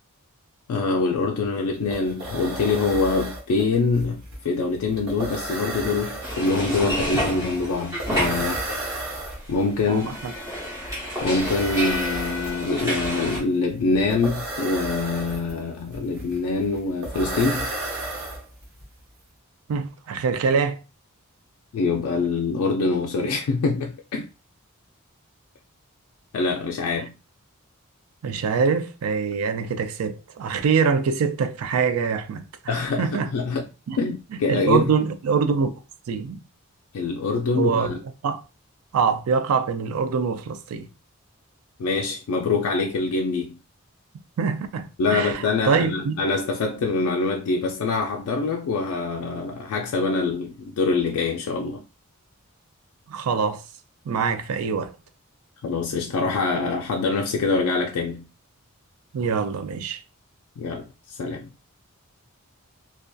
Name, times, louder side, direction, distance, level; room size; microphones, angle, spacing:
voice 1, 0.7-8.6 9.5-10.2 11.2-17.7 21.7-24.3 26.3-27.1 32.7-33.6 34.0-34.9 36.9-37.9 41.8-43.6 45.0-51.8 55.6-58.3 60.6-61.5, left 3 dB, 85° left, 0.3 m, -24 dB
sound 1, 1.4-1.5 1.7-18.8, right 1 dB, 65° right, 0.8 m, -34 dB
sound 2, 6.2-9.1 9.3-13.4, equal, 15° right, 0.8 m, -30 dB
voice 2, 9.9-10.3 19.7-20.8 28.2-33.3 33.9-34.0 34.3-35.7 36.1-36.4 37.6-37.9 38.2-38.4 38.9-40.9 44.4-46.1 53.1-53.6 54.1-54.9 59.1-60.0, right 5 dB, 85° right, 0.4 m, -24 dB
2.5 x 2.3 x 2.2 m
head